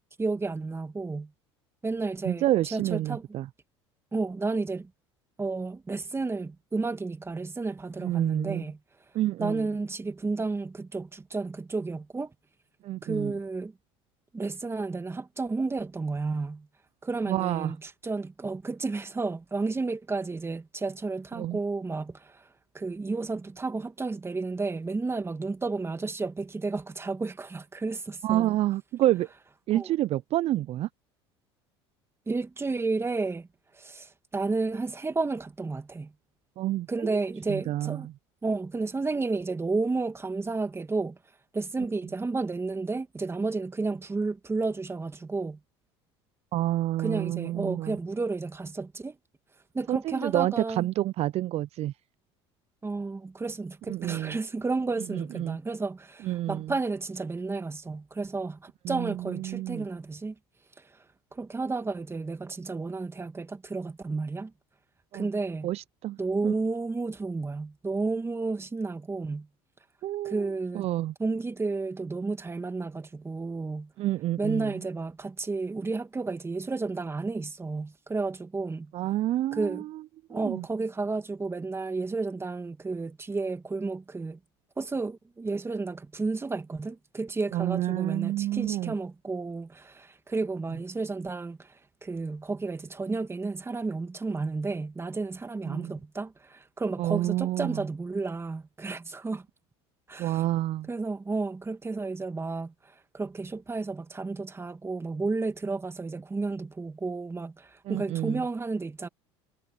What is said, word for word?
기억이 안 나고 맨날 이제 진짜 열심히 지하철 했나 타고 보다. 어, 나는 이제 어, 레슨을 음악이니까 레슨을 받으러 음, 갔는데 음, 음, 나는 집이 분당 그쪽 죽전 그쪽이었고 음, 음. 그 레슨하는 데는 합정 홍대였던 거야. 그러면은 와, 죽전 어 그쯤에서 왕십리까지 이제 지하철을 어, 타고 막 그 이 호선 또 타고 합정에서 내리는데 맨날 막 눈 떠보면 아저씨 옆에 기대갖고 자고 있고 막 그랬었어. 아, 그걸 왜- 어, 일주일에 몇 번 한 거야? 일주일에 나는 한 세 번은 갔던 것 같아. 어, 근데 꿀팁 이제 서, 준다. 어 근데 선생님이 이제 너무 감사하게도 레슨비 이제 한 번 냈는데 이제 나머지는 그냥 불 불러주셔가지고 그냥 아, 이제 어 그냥 무료로 이제 갔었지. 근데 그렇게 선생님도 너한테 하다가 감동 받은 거지. 어 그랬으면 좋겠다. 음, 그래서 그런 음, 거였으면 음, 좋겠다. 음, 그래서 음, 막판에는 진짜 맨날 갔어. 그래서 합정을 거의 음, 출퇴근하듯이 그렇게 하다가 이제 내가 진짜 원하는 대학교에 딱 들어갔단 말이야. 어, 근데 멋있다. 응. 너무 좋은 거야. 너무 신나고 그 어, 동기들도 너무 잘 만나가지고 음, 음, 맨날 음. 이제 막 같이 우리 학교가 이제 예술의 전당 안에 있어. 그래가지고 아, 그, 어, 거기 가가지고 맨날 예술의 전당 그 뒤에 골목 그 호수 예술의 전당 그 분수가 있거든? 그 뒤에 가가지고 아, 맨날 치킨 시켜 먹고, 그리고 막 예술의 전당 그, 거기가 이제 저녁에는 사람이 엄청 많은데, 낮에는 사람이 아무도 없다? 그럼 막 거기서 쪽잠 어, 자도 몰라. 그래서, 와, 그래서, 어, 그렇게 해서 이제 막, 그렇게 소파에서 막 잠도 자고, 막 몰래 들어가서 이제 공연도 보고, 막 음, 뭔가 음. 조명하는 데 있잖아.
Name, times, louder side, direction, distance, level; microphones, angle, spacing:
voice 1, 0.2-1.3 1.8-3.2 4.1-4.9 5.4-8.8 9.4-12.3 13.0-13.7 14.3-16.7 17.0-22.5 22.7-28.6 29.7-29.9 32.3-33.5 33.7-36.1 36.9-38.1 38.4-41.2 41.5-45.6 47.0-49.2 49.7-50.9 52.8-60.3 60.8-61.0 61.3-64.5 65.1-65.7 66.2-69.5 70.2-70.9 71.2-73.9 74.4-78.9 79.5-79.9 80.3-84.4 84.8-91.7 92.0-99.5 100.1-100.4 100.9-109.1, right 3 dB, 20° right, 2.1 m, -32 dB
voice 2, 2.2-3.5 8.0-8.7 9.1-9.7 12.8-13.3 17.3-17.7 21.4-21.6 28.2-29.3 29.7-30.9 36.6-37.2 37.5-38.0 46.5-48.0 49.9-51.9 53.9-54.4 55.1-55.6 56.2-56.7 58.8-59.9 65.1-65.3 65.6-66.2 66.4-66.5 70.0-70.5 70.7-71.1 74.0-74.7 78.9-79.9 80.3-80.6 87.5-88.9 95.7-96.0 97.0-97.8 100.2-100.9 107.9-108.4, right 14 dB, 50° right, 0.5 m, -29 dB
hypercardioid pair, 80°, 14 cm